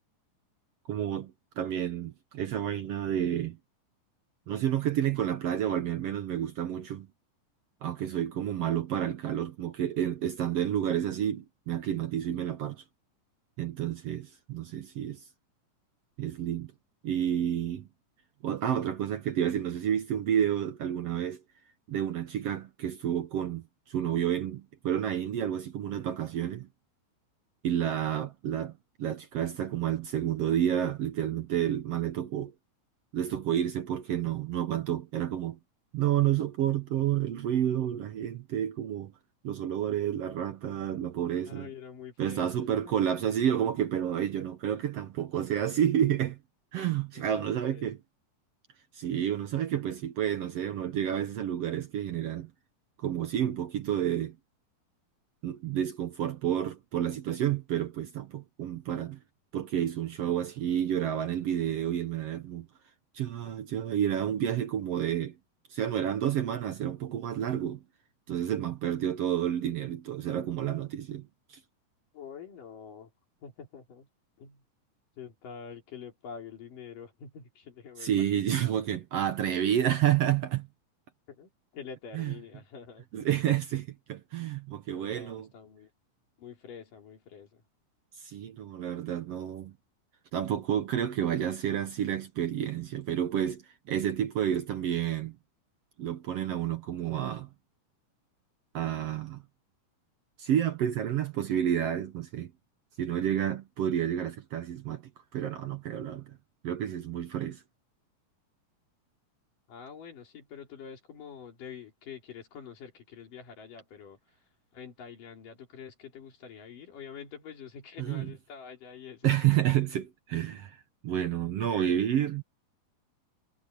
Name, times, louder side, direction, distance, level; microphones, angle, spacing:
voice 1, 0.9-3.6 4.5-7.1 7.8-12.8 13.6-15.3 16.2-16.7 17.0-17.9 18.4-21.4 21.9-26.7 27.6-32.5 33.1-35.6 35.9-39.1 39.4-41.7 42.2-46.4 46.7-48.0 48.9-52.5 53.0-54.4 55.4-59.2 59.5-62.7 63.1-65.4 65.7-67.8 68.3-71.6 78.0-80.7 82.1-82.3 83.1-85.5 88.2-89.7 90.3-95.4 96.0-97.5 98.7-99.4 100.4-102.5 103.0-105.0 105.3-106.4 106.6-107.6 118.0-118.3 119.2-122.4, right 10 dB, 65° right, 1.6 m, -30 dB
voice 2, 41.5-42.9 47.1-47.9 72.1-73.1 73.4-74.1 74.4-74.6 75.2-78.7 81.3-83.3 84.9-85.9 86.4-87.6 109.7-114.4 114.7-119.7, left 7 dB, 75° left, 5.2 m, -46 dB
omnidirectional pair, 3.9 m